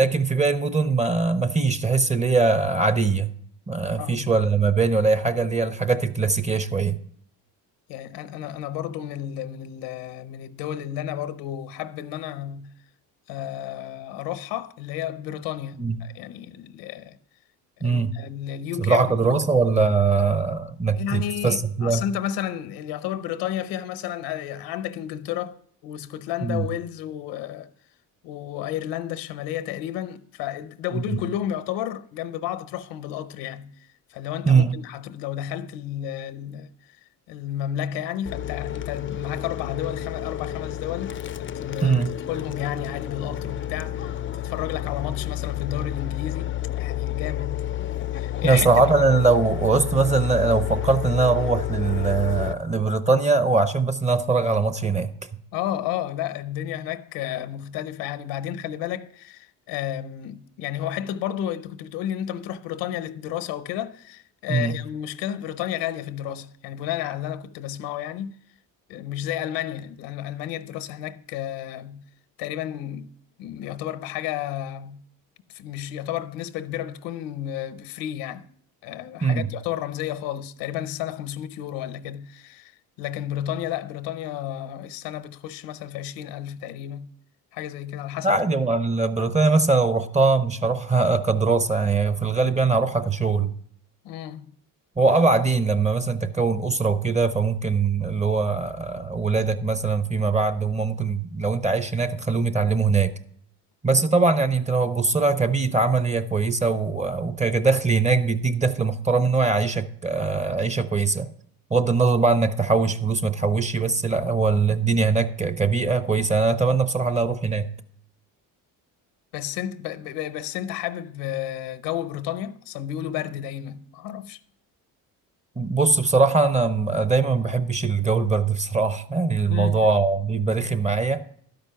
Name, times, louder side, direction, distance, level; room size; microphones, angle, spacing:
voice 1, 0.0-3.3 3.7-7.0 15.8-16.0 17.8-18.1 18.8-22.0 26.4-26.7 30.9-31.2 34.4-34.7 41.8-42.1 48.4-55.1 64.5-64.8 79.2-79.5 88.2-93.6 95.0-103.1 103.8-111.3 111.7-117.7 125.6-131.2, right 4 dB, 15° right, 0.7 m, -21 dB
voice 2, 4.0-4.3 7.9-12.7 13.3-17.2 17.8-19.4 21.0-25.6 25.8-27.7 28.2-33.7 34.1-36.7 37.3-42.0 42.3-48.7 55.5-68.3 68.9-72.0 72.4-73.1 73.4-75.0 75.5-78.5 78.8-82.7 83.0-87.1 87.5-88.4 94.0-94.5 103.9-104.0 119.3-124.4 129.5-129.8, left 11 dB, 80° left, 0.7 m, -32 dB
sound 1, 38.3-52.5, left 12 dB, 30° left, 0.4 m, -30 dB
12.0 x 5.3 x 5.7 m
supercardioid pair, 70°, 42 cm